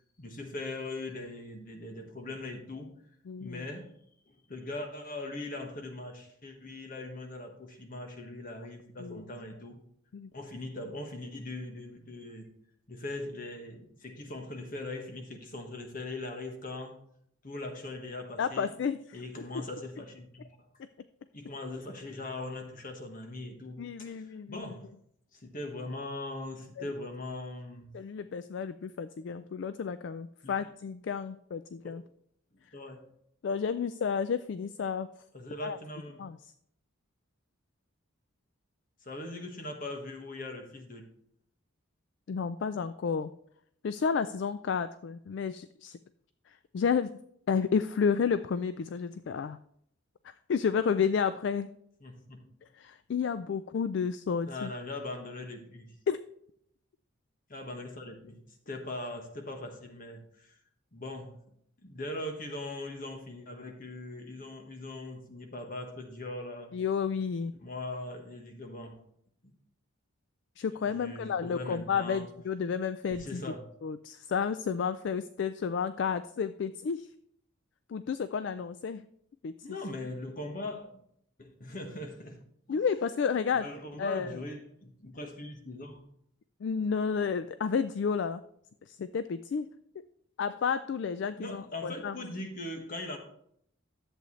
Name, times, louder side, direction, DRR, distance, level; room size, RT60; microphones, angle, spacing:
voice 1, 0.2-2.9 3.4-3.9 4.3-9.8 10.3-12.5 12.9-17.0 17.4-18.7 19.1-20.6 21.3-24.9 25.3-27.9 30.4-30.5 31.8-32.0 32.7-33.0 35.3-36.2 39.0-41.1 52.0-52.4 54.5-56.0 57.5-58.4 58.6-60.5 60.9-61.3 61.8-66.7 67.6-69.0 70.8-72.3 73.1-73.6 79.6-80.9 81.4-82.4 82.7-82.8 83.5-86.0 91.4-93.2, left 2 dB, 40° left, 4 dB, 1.4 m, -40 dB
voice 2, 3.3-3.6 9.0-9.2 10.1-10.3 18.4-19.6 20.8-20.9 23.8-24.7 26.8-26.9 27.9-32.0 33.4-35.1 35.6-35.8 36.2-36.4 42.3-43.3 43.8-46.0 46.7-47.1 47.5-49.6 50.2-51.7 52.8-54.7 56.1-56.2 66.7-67.5 70.6-73.4 73.8-77.1 77.9-79.1 79.4-79.5 82.7-83.7 84.0-84.4 86.6-88.4 88.9-89.7 90.4-92.2, left 6 dB, 60° left, 13 dB, 0.3 m, -31 dB
11.0 x 7.8 x 3.2 m, 0.70 s
head